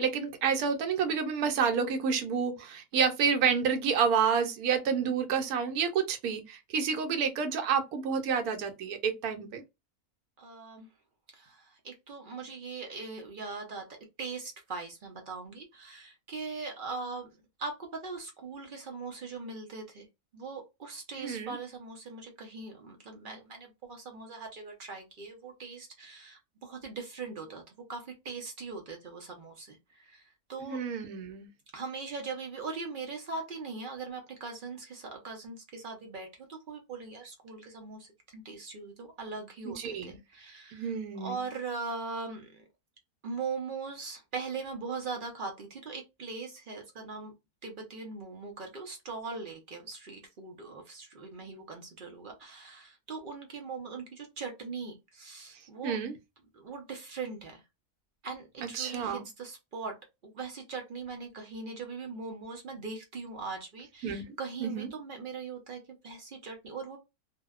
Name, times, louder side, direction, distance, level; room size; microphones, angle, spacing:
voice 1, 0.0-9.6 21.2-21.6 30.6-31.5 39.6-40.2 40.7-41.4 55.8-56.2 58.6-59.3 64.0-64.3 64.6-64.9, right 6 dB, 85° right, 1.1 m, -29 dB
voice 2, 10.4-10.9 11.3-13.8 14.2-17.3 17.6-20.1 20.3-27.6 27.9-30.2 30.5-30.8 31.7-40.9 41.2-42.6 43.2-47.3 47.6-56.0 56.5-57.6 58.2-60.0 60.3-67.0, right 4 dB, 65° right, 0.5 m, -40 dB
2.6 x 2.1 x 2.3 m
omnidirectional pair, 1.6 m